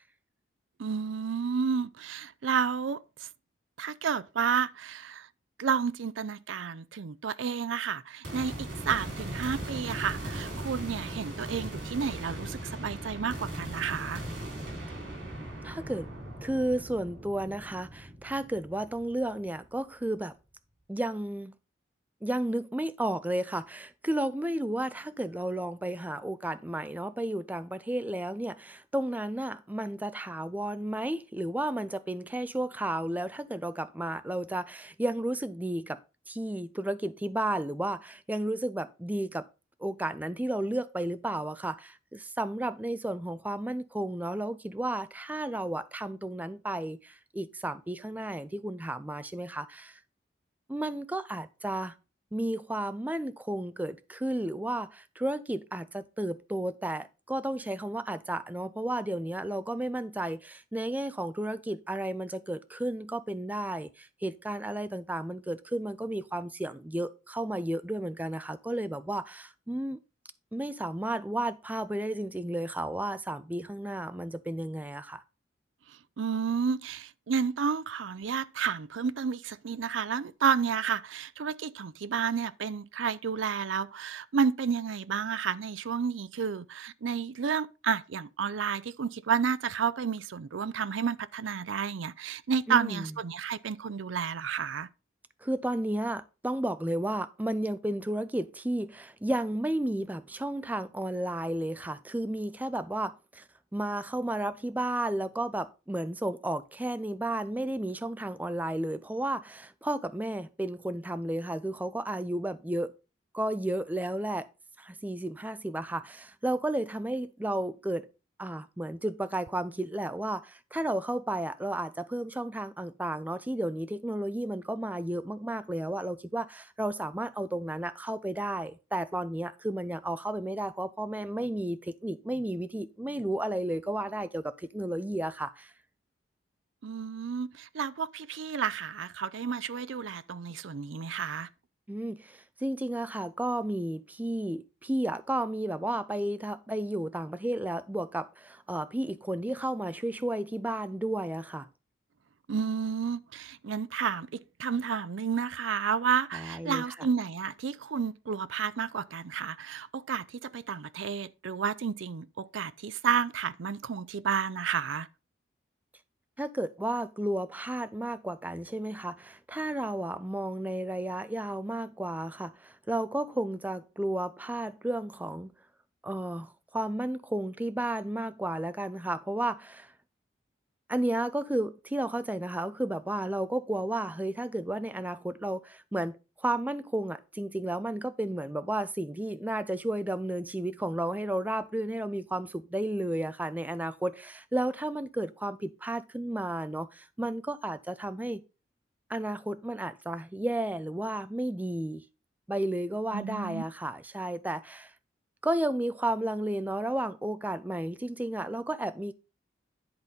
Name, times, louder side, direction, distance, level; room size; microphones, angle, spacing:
voice 1, 0.8-3.3 3.8-5.3 5.6-14.2 76.2-94.9 136.8-141.5 152.5-165.1 203.1-203.6, right 6 dB, 90° right, 0.5 m, -31 dB
sound 1, 8.2-19.6, right 1 dB, 70° right, 3.8 m, -39 dB
voice 2, 15.6-16.1 16.4-20.4 20.9-21.5 22.2-36.0 36.3-39.5 39.8-50.0 50.7-51.9 52.3-70.0 70.5-75.2 92.7-93.1 95.4-103.5 103.7-112.9 113.3-114.5 114.8-118.1 118.4-135.7 141.9-151.7 156.3-157.0 166.4-175.5 176.0-179.9 180.9-198.4 199.1-202.0 202.5-204.9 205.4-209.1, right 1 dB, 10° right, 0.4 m, -33 dB
10.5 x 4.1 x 5.1 m
head